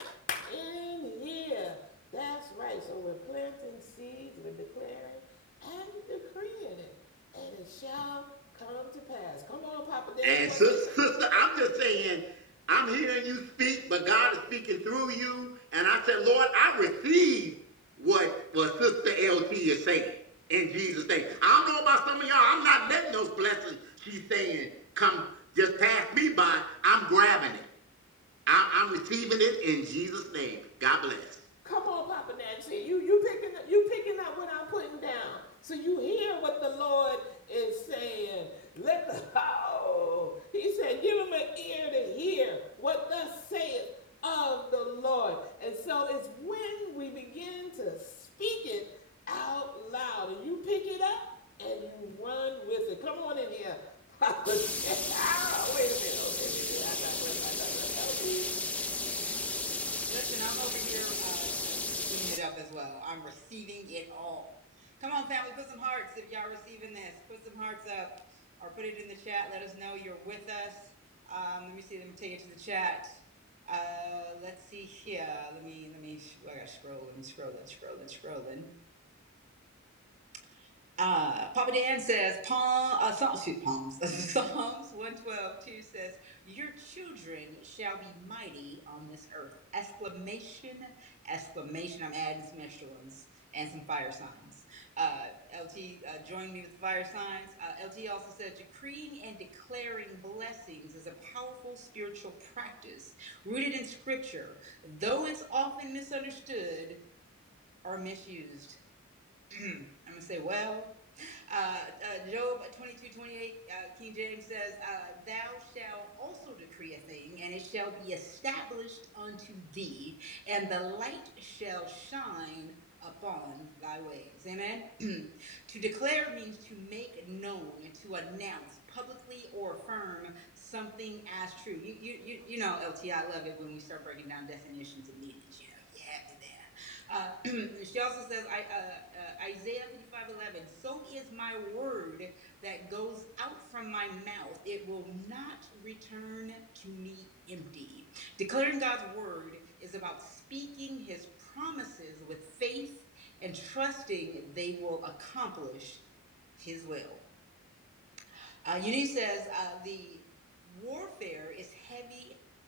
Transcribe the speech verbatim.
in here. That's right. So we're planting seeds, we're declaring and decreeing it. And it shall come to pass. Come on, Papa Dad. And sister, sister, I'm just saying, I'm hearing you speak, but God is speaking through you. And I said, Lord, I receive what, what Sister L T is saying in Jesus' name. I don't know about some of y'all. I'm not letting those blessings she's saying come just pass me by. I'm grabbing it. I'm, I'm receiving it in Jesus' name. God bless. Come on, Papa Nancy. You you picking up you picking up what I'm putting down. So you hear what the Lord is saying. Let the oh, he said, give him an ear to hear what thus saith of the Lord. And so it's when we begin to speak it out loud, and you pick it up and you run with it. Come on in here. Oh, wait a minute. Okay, I got what I got what I got. Listen, I'm over here uh, putting it up as well. I'm receiving it all. Come on, family, put some hearts if y'all receiving this. Put some hearts up or put it in the chat. Let us know you're with us. Um, let me see. Let me take it to the chat. Uh, let's see here. Let me, let me, I gotta scroll. Let me scroll. Let's scroll. Let's scroll then. Uh, Papa Dan says, Palm, uh, Psalms, Palms. Psalms one twelve two says, your children shall be mighty on this earth. Exclamation, exclamation. I'm adding some extra ones and some fire signs. Uh, L T uh, joined me with fire signs. Uh, L T also said, decreeing and declaring blessings is a powerful spiritual practice rooted in scripture, though it's often misunderstood or misused. I'm going to say, well, uh, uh, Job twenty-two twenty-eight, uh, King James says, uh, thou shalt also decree a thing, and it shall be established unto thee, and the light shall shine upon thy ways. Amen? To declare means to make known, to announce publicly or affirm something as true. You, you, you, you know, L T, I love it when we start breaking down definitions and meanings. You know, you have to there. Uh, she also says, I, uh, uh, Isaiah fifty-five eleven, so is my word that goes out from my mouth. It will not return to me empty. Declaring God's word is about speaking his promises with faith and trusting they will accomplish his will. Uh, Eunice says, uh, the warfare is heavy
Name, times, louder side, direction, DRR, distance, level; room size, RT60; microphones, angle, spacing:
voice 1, 0.0-1.8 2.1-5.2 5.6-6.9 7.3-8.2 8.5-11.1 31.6-43.9 44.2-48.8 49.3-51.3 51.6-58.5, left 2 dB, 40° left, 2 dB, 4.3 m, -33 dB
voice 2, 10.2-12.2 12.7-17.5 18.0-20.2 20.5-24.7 25.0-25.2 25.6-27.6 28.5-31.3, right 3 dB, 55° right, 5 dB, 3.4 m, -26 dB
sound 1, 54.4-62.4, left 2 dB, 5° left, 1.4 m, -34 dB
voice 3, 60.1-64.5 64.8-68.1 68.6-70.8 71.3-73.2 73.7-78.7 80.5-80.7 81.0-93.2 93.5-107.0 107.8-108.8 109.5-110.9 111.2-122.7 123.0-156.0 156.6-157.2 158.3-160.2 160.6-162.3, right 2 dB, 35° right, 7 dB, 3.9 m, -38 dB
28.0 x 16.0 x 6.0 m, 0.64 s
head